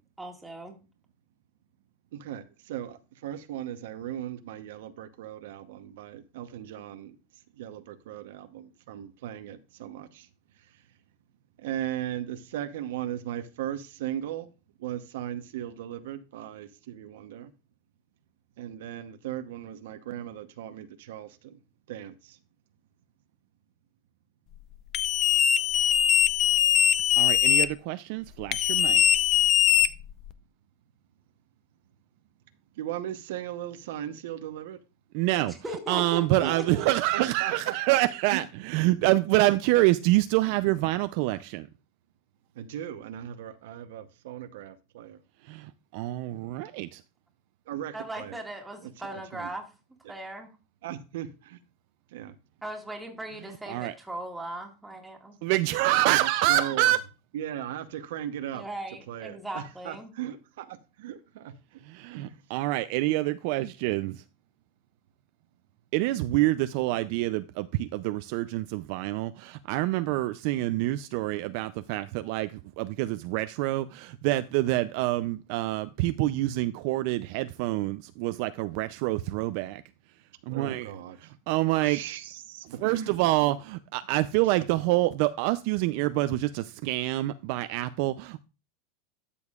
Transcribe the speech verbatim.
also. Okay, so the first one is I Ruined My Yellow Brick Road album by Elton John's Yellow Brick Road album from playing it so much. And the second one is my first single was Signed, Sealed, Delivered by Stevie Wonder. And then the third one was My Grandmother Taught Me the Charleston Dance. All right, any other questions? Flash your mic. You want me to sing a little Signed, Sealed, Delivered? No, um, but I. But I'm curious. Do you still have your vinyl collection? I do, and I have a I have a phonograph player. All right. A record I like player. That it was a phonograph player. Yeah. I was waiting for you to say right. Victrola right now. Victrola. Yeah, I have to crank it up right, to play it. Exactly. All right. Any other questions? It is weird, this whole idea of, of, of the resurgence of vinyl. I remember seeing a news story about the fact that, like, because it's retro, that that um, uh, people using corded headphones was like a retro throwback. I'm oh like, God. I'm like, first of all, I feel like the whole the us using earbuds was just a scam by Apple.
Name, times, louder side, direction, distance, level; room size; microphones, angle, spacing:
voice 1, 0.2-0.8 35.4-36.9 47.9-49.7 50.1-50.5 52.6-55.4 58.5-60.1, right 1 dB, 5° right, 1.9 m, -38 dB
voice 2, 2.1-7.2 7.6-10.3 11.6-14.5 14.8-17.5 18.6-21.6 21.9-22.4 32.8-34.8 36.4-36.5 37.1-37.7 38.3-38.4 42.6-45.2 47.7-48.4 48.8-49.5 50.8-51.6 52.1-52.3 56.2-56.9 57.3-58.6 59.1-61.5 62.1-62.4 80.5-81.3 81.8-83.2 83.5-83.6, right 11 dB, 75° right, 0.9 m, -37 dB
sound 1, 24.9-27.7 28.5-30.3, left 12 dB, 40° left, 0.6 m, -21 dB
voice 3, 27.2-29.0 35.1-35.5 35.9-41.7 45.5-47.0 53.7-53.9 55.4-57.0 61.9-64.2 65.9-79.8 80.5-80.9 81.5-82.0 82.8-88.4, right 17 dB, 60° right, 0.4 m, -26 dB
12.5 x 7.0 x 2.4 m
supercardioid pair, 140°, 0 cm